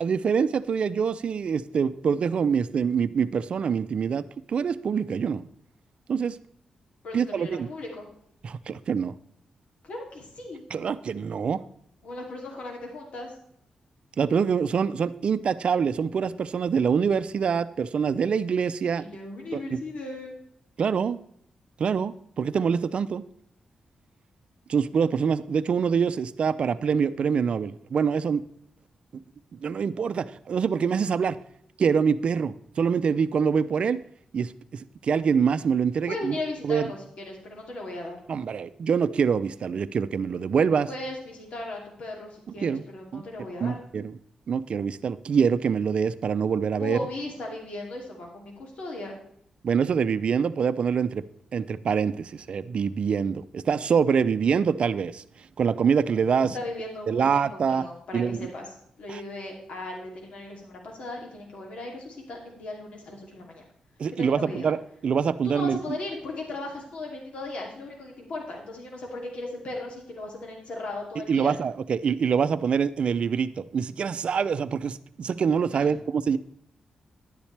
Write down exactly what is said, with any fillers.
A diferencia tuya, yo sí este, protejo mi, este, mi, mi persona, mi intimidad. Tú, tú eres pública, yo no. Entonces, Pero tú piénsalo también eres bien. público. No, claro que no. Claro que sí. Claro que no. O las personas con las que te juntas. Las personas que son, son intachables, son puras personas de la universidad, personas de la iglesia. En la universidad. Claro, claro. ¿Por qué te molesta tanto? Son puras personas. De hecho, uno de ellos está para premio, premio Nobel. Bueno, eso no me importa. No sé por qué me haces hablar. Quiero a mi perro. Solamente vi cuando voy por él y es, es que alguien más me lo entregue. Puedes venir a visitarlo si quieres, pero no te lo voy a dar. Hombre, yo no quiero visitarlo. Yo quiero que me lo devuelvas. Puedes visitar a tu perro si no quieres, quiero, pero no te lo voy a dar. No quiero, no quiero visitarlo. Quiero que me lo des para no volver a ver. Bobby está viviendo y está bajo mi custodia. Bueno, eso de viviendo, podría ponerlo entre, entre paréntesis, ¿eh? Viviendo. Está sobreviviendo tal vez, con la comida que le das está viviendo de lata. Conmigo, para y... que sepas, lo llevé al veterinario la semana pasada y tiene que volver a ir a su cita el día lunes a las ocho de la mañana. Sí, y, lo vas a apuntar, y lo vas a apuntar. Tú no vas a poder ir porque trabajas todo el bendito día, es lo único que te importa. Entonces yo no sé por qué quieres el perro si que lo vas a tener encerrado todo el y, y día. Lo vas a, okay, y, y lo vas a poner en, en el librito. Ni siquiera sabes, o sea, porque sé que no lo sabes cómo se llama.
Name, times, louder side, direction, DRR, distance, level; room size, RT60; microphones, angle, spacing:
voice 1, 0.0-5.4 6.1-6.4 7.1-7.7 8.4-9.1 10.7-11.6 14.2-19.1 19.5-19.8 20.8-21.2 21.8-23.2 24.7-28.4 29.5-31.4 31.8-34.0 34.3-36.4 36.6-36.9 38.3-40.9 42.6-42.8 43.1-43.2 43.6-44.1 44.5-47.0 49.6-51.2 51.5-55.2 55.6-56.5 57.1-57.9 58.1-58.5 59.1-59.2 64.0-65.8 71.2-76.4, right 6 dB, 60° right, 15 dB, 0.5 m, -25 dB
voice 2, 7.0-8.1 9.8-10.7 12.0-13.3 18.9-20.3 36.1-38.2 40.9-43.8 46.6-49.2 56.4-58.6 59.0-63.6 64.2-64.7 65.4-71.5 75.7-75.9, left 2 dB, 65° left, 0 dB, 2.8 m, -37 dB
11.0 x 10.0 x 3.3 m, 0.69 s
cardioid pair, 100°, 2 cm